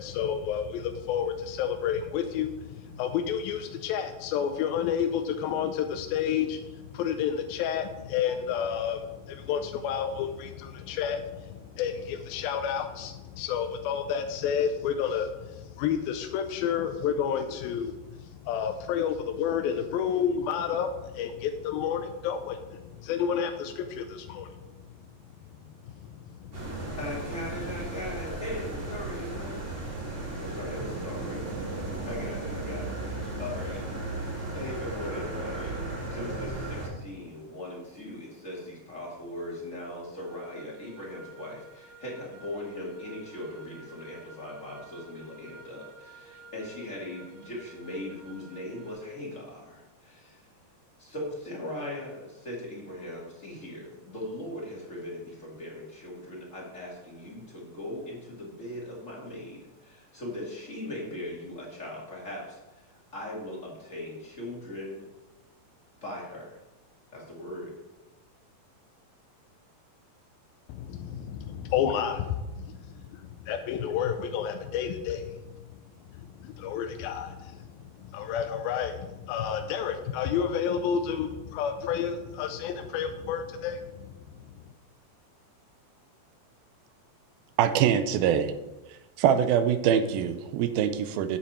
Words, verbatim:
So uh, we look forward to celebrating with you. Uh, we do use the chat, so if you're unable to come onto the stage, put it in the chat, and uh, every once in a while we'll read through the chat and give the shout outs. So with all that said, we're going to read the scripture. We're going to uh, pray over the word in the room, mod up, and get the morning going. Does anyone have the scripture this morning? Uh, can I, can I, can I take it? Had not borne him any children, reading from the Amplified Bible, so it's middle and up. And she had an Egyptian maid whose name was Hagar. So Sarai said to Abraham, see here, the Lord has prevented me from bearing children. I'm asking you to go into the bed of my maid, so that she may bear you a child. Perhaps I will obtain children by her. That's the word. Oh my, that being the word, we're going to have a day today. The word of God. All right, all right. Uh, Derek, are you available to uh, pray us in and pray over the word today? I can today. Father God, we thank you. We thank you for the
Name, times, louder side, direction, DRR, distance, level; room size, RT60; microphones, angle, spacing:
voice 1, 0.0-24.5 25.8-26.8 70.7-75.6 76.1-77.7 78.0-84.4, left 8 dB, 85° left, 6 dB, 2.5 m, -30 dB
sound 1, 26.5-36.9, right 2 dB, 25° right, 2.1 m, -35 dB
voice 2, 27.0-29.7 30.4-50.6 51.0-65.1 66.0-66.6 67.1-67.7, left 1 dB, 25° left, -4 dB, 2.1 m, -39 dB
sound 2, 40.3-48.9, right 2 dB, 60° right, 2.3 m, -52 dB
voice 3, 87.6-88.5 89.2-91.4, right 9 dB, 85° right, 10 dB, 2.5 m, -24 dB
9.2 x 8.5 x 4.4 m, 1.1 s
omnidirectional pair, 4.2 m